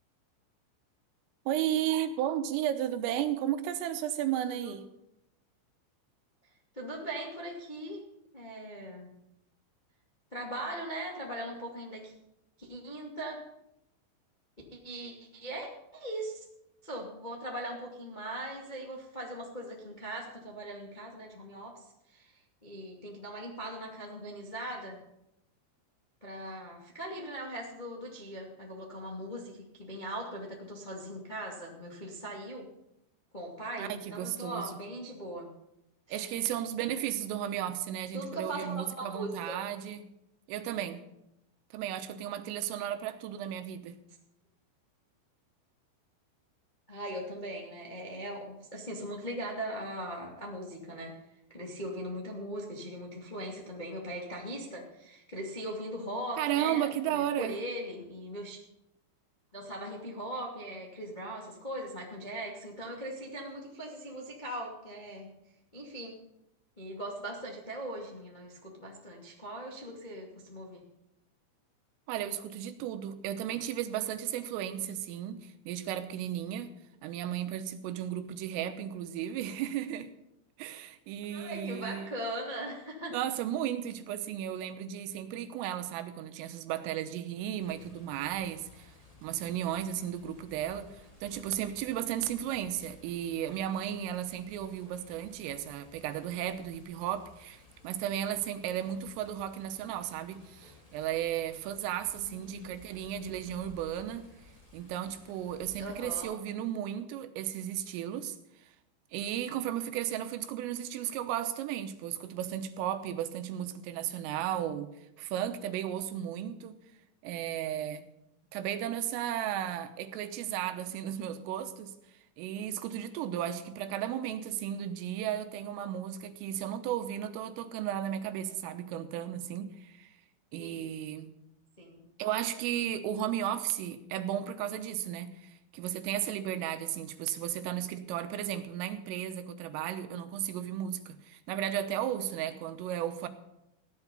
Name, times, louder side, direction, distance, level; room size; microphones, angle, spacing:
voice 1, 1.5-4.9 33.8-34.8 36.1-40.1 40.5-41.1 41.7-44.0 56.4-57.6 72.1-76.7 77.0-80.1 80.6-82.1 83.1-88.9 89.2-104.3 104.7-108.4 109.1-116.8 117.2-118.1 118.5-121.9 122.4-130.1 130.5-131.3 132.2-143.3, right 11 dB, 85° right, 3.6 m, -34 dB
voice 2, 6.7-8.0 8.3-9.1 10.3-12.1 12.6-13.4 14.8-16.4 16.8-25.0 26.2-32.7 33.3-35.5 36.1-36.4 38.1-39.6 46.9-51.1 51.5-58.6 59.5-65.3 65.7-66.2 66.8-70.8 81.3-83.1 102.1-102.6 105.8-106.4 130.5-130.9 131.8-132.1, right 1 dB, 40° left, 0.6 m, -40 dB
Water, 87.6-106.2, left 3 dB, 15° left, 1.3 m, -57 dB
16.5 x 11.0 x 5.5 m
omnidirectional pair, 5.8 m